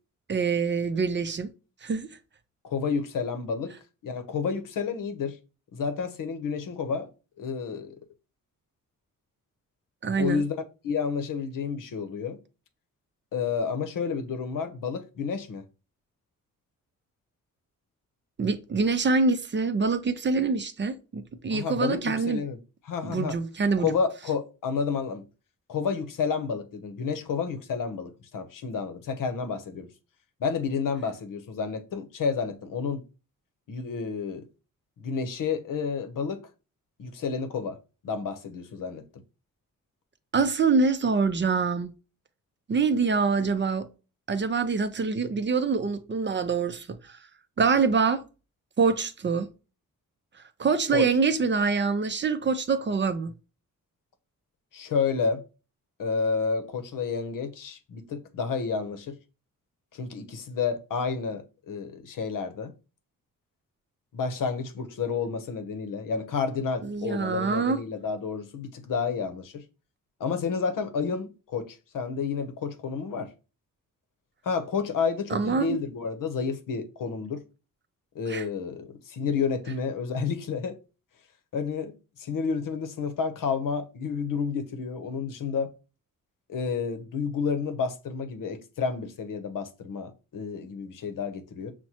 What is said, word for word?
Ee, birleşim. Kova yükselen balık. Yani kova yükselen iyidir. Zaten senin güneşin kova. Ee, o Aynen. yüzden iyi anlaşabileceğin bir şey oluyor. Ee, ama şöyle bir durum var. Balık güneş mi? Bir, güneş hangisi? Balık yükselenim işte. Aha, Ykova'da balık kendim yükselenin. Ha ha ha. burcum. Kendi burcum. Kova ko anladım anladım. Kova yükselen balık dedin. Güneş kova yükselen balıkmış. Tamam, şimdi anladım. Sen kendinden bahsediyorsun. Ben de birinden bahsediyorsun zannettim. Şey zannettim. Onun yü- e, güneşi e, balık, yükseleni kovadan bahsediyorsun zannettim. Asıl ne soracağım? Neydi ya acaba? Acaba değil, hatırlıyor biliyordum da unuttum daha doğrusu. Galiba Koç'tu. Koç'la Koç. yengeç mi daha iyi anlaşır? Koç'la kova mı? Şöyle e, Koçla yengeç bir tık daha iyi anlaşır. Çünkü ikisi de aynı e, şeylerde. Başlangıç burçları olması nedeniyle, yani kardinal Ya olmaları nedeniyle daha doğrusu bir tık daha iyi anlaşır. Ama senin zaten ayın Koç. Sende yine bir Koç konumu var. Ha, Koç ayda çok iyi ama değildir bu arada. Zayıf bir konumdur. Ee, sinir yönetimi özellikle hani sinir yönetiminde sınıftan kalma gibi bir durum getiriyor. Onun dışında e, duygularını bastırma gibi, ekstrem bir seviyede bastırma e, gibi bir şey daha getiriyor.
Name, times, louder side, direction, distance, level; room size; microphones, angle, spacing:
voice 1, 0.3-1.5 1.8-2.1 10.0-10.4 18.4-22.4 23.0-23.9 40.3-41.9 42.7-43.9 44.3-47.2 47.6-48.2 48.8-49.5 50.6-53.3 66.8-67.8 75.3-75.8 78.3-78.4, right 4 dB, 35° right, 0.5 m, -25 dB
voice 2, 2.6-3.7 4.0-5.4 5.7-7.1 7.4-8.0 10.2-12.4 13.3-15.6 21.5-22.6 22.8-23.4 23.8-25.2 25.7-29.9 30.4-33.0 33.7-34.4 35.0-36.4 37.0-37.8 38.0-39.0 50.9-51.1 54.7-55.4 56.0-59.1 59.9-62.7 64.1-69.6 70.2-73.3 74.4-77.4 78.1-80.8 81.5-85.7 86.5-91.7, left 5 dB, 70° left, 0.8 m, -30 dB
5.9 x 2.1 x 2.8 m
cardioid pair, 75°, 33 cm